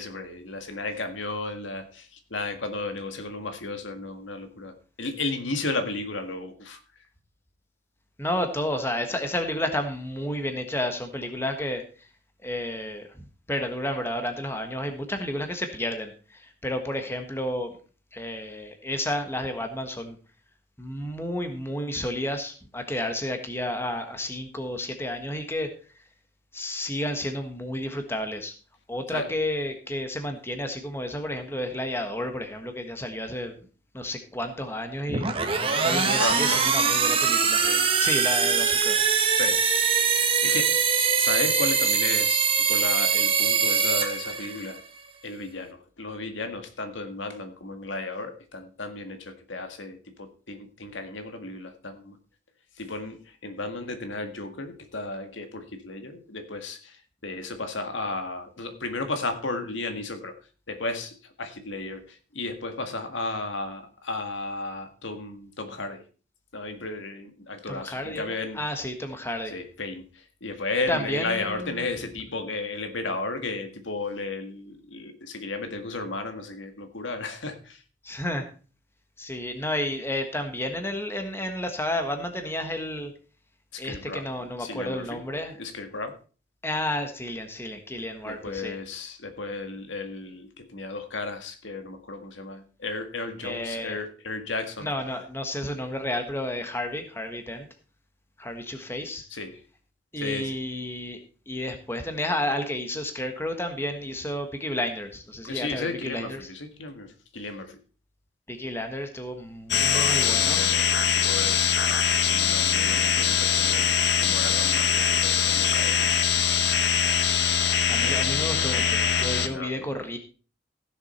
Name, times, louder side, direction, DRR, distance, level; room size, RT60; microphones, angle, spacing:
voice 1, 0.0-6.8 9.1-9.2 29.1-29.3 35.7-36.6 37.6-37.9 38.4-38.7 39.3-39.6 40.4-40.8 41.1-44.8 45.2-52.2 52.8-60.4 60.7-66.0 66.5-68.6 69.5-77.8 83.7-85.2 85.6-86.2 88.3-94.9 99.3-99.6 100.2-100.5 105.4-107.8 109.8-112.0 112.3-113.9 114.2-116.2 118.0-118.4 119.5-119.9, left 3 dB, 90° left, 7 dB, 1.8 m, -34 dB
voice 2, 8.2-12.1 12.4-17.8 18.1-20.2 20.8-25.8 26.5-28.5 28.9-33.6 33.9-37.6 38.0-39.0 67.7-69.5 70.9-71.9 78.0-78.5 79.2-83.1 83.8-85.6 86.6-88.8 93.4-94.0 94.8-97.7 98.4-99.2 100.1-101.2 101.5-106.5 108.5-110.6 117.9-120.2, left 1 dB, 15° left, 6 dB, 1.4 m, -31 dB
sound 1, 35.1-44.8, right 6 dB, 30° right, 1.3 m, -23 dB
sound 2, 109.7-119.5, left 7 dB, 65° left, 1.1 m, -22 dB
16.0 x 7.2 x 4.3 m, 0.37 s
head